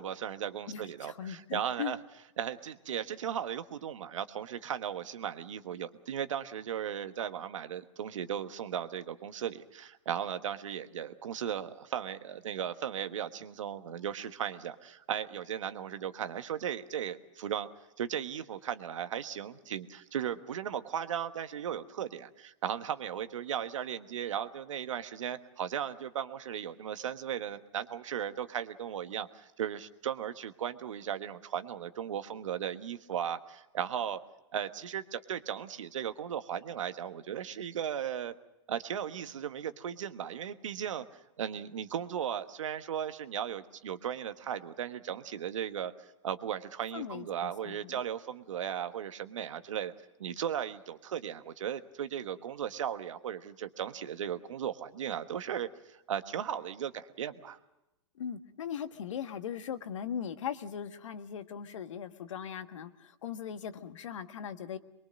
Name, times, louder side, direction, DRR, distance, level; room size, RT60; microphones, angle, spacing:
voice 1, 0.0-2.0 2.4-17.7 18.0-34.2 34.5-38.3 38.7-41.0 41.4-45.9 46.2-49.9 50.2-57.6, right 9 dB, 75° right, 10 dB, 1.4 m, -36 dB
voice 2, 0.7-1.9 46.9-48.0 58.2-64.8, left 8 dB, 75° left, 9 dB, 1.5 m, -39 dB
23.5 x 22.5 x 6.5 m, 0.96 s
hypercardioid pair, 120°, 16 cm